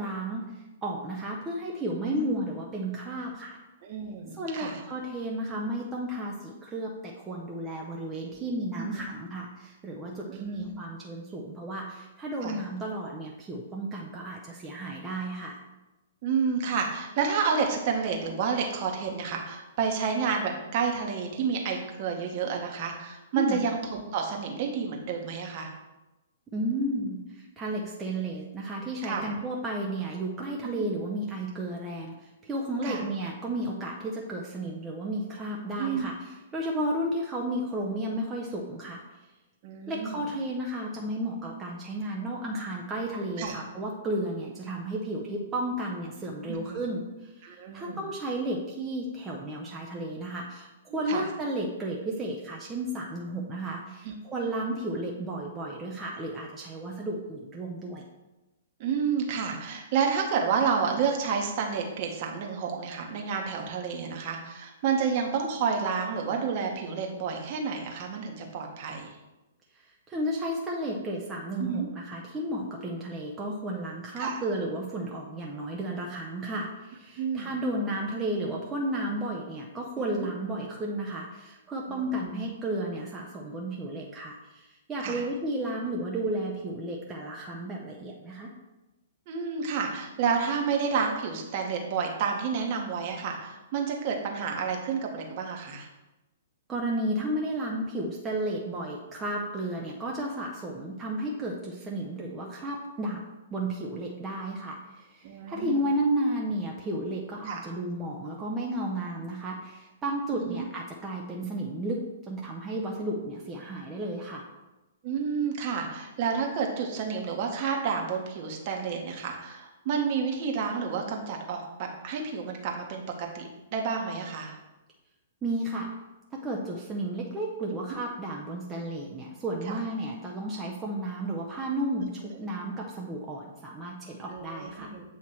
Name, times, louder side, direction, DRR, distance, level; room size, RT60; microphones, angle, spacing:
voice 1, 0.0-3.6 4.3-15.6 23.4-23.6 26.5-39.0 39.9-58.0 69.7-88.5 96.7-103.2 103.5-112.0 112.2-114.4 125.4-125.9 126.3-134.9, right 1 dB, 15° right, -2 dB, 0.7 m, -33 dB
voice 2, 3.8-4.8 8.8-9.0 10.3-10.8 12.4-12.6 16.2-25.7 29.0-29.3 32.8-33.0 35.8-36.1 39.6-40.2 43.4-43.6 46.5-46.8 47.4-48.0 51.1-51.2 54.0-54.1 58.8-69.1 71.6-71.9 74.2-74.4 77.2-77.5 80.1-80.3 81.9-82.3 85.0-85.2 89.3-95.9 105.2-105.8 107.5-107.7 110.3-110.6 115.0-124.5 129.7-129.8 134.3-135.0, right 6 dB, 40° right, 1 dB, 1.1 m, -30 dB
8.0 x 2.8 x 4.4 m, 1.0 s
figure-of-eight pair, 115°, 0 cm